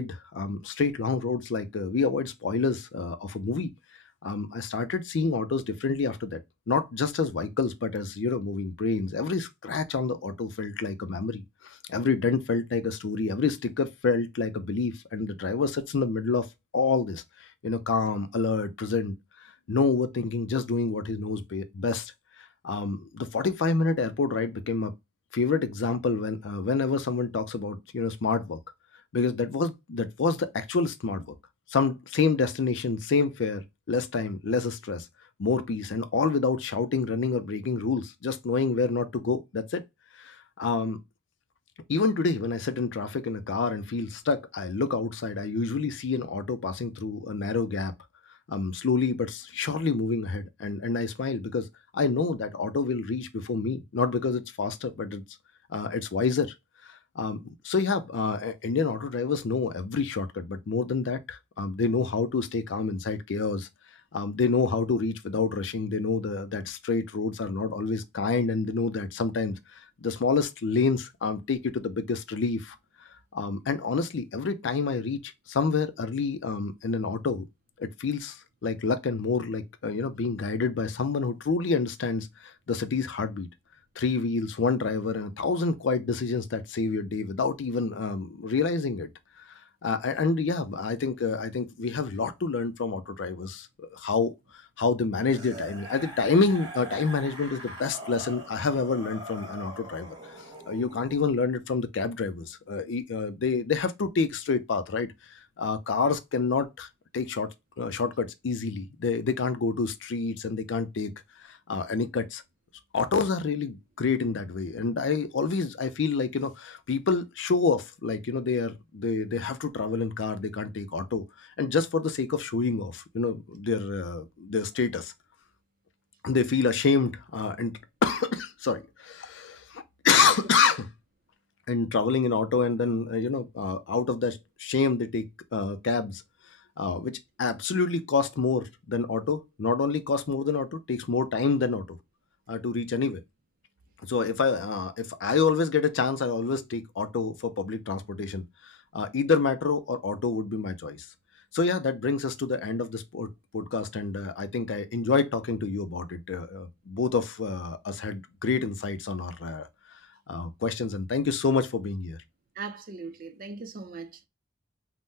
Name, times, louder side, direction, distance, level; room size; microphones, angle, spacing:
voice 1, 0.0-3.7 4.2-6.4 6.7-11.4 11.9-16.5 16.7-17.2 17.6-19.1 19.7-22.1 22.6-24.9 25.3-28.6 29.1-31.3 31.7-35.1 35.4-39.8 40.2-41.0 41.9-47.9 48.5-51.7 51.9-55.2 55.7-56.5 57.2-63.7 64.1-69.6 70.0-72.8 73.3-75.2 75.5-77.4 77.8-78.4 78.6-83.5 84.0-89.1 89.8-94.3 94.8-100.1 100.7-105.1 105.6-106.9 107.1-107.5 107.8-111.1 111.7-112.4 112.9-121.2 121.6-125.1 126.2-130.9 131.7-136.2 136.8-141.9 142.5-143.2 144.1-148.4 148.9-151.0 151.5-153.3 153.5-159.7 160.3-162.2, left 4 dB, 70° left, 0.4 m, -28 dB
sound 1, 95.3-101.2 102.4-102.5, right 1 dB, 20° right, 1.1 m, -42 dB
voice 2, 162.6-164.3, right 4 dB, 45° right, 0.4 m, -39 dB
3.6 x 2.1 x 2.6 m
head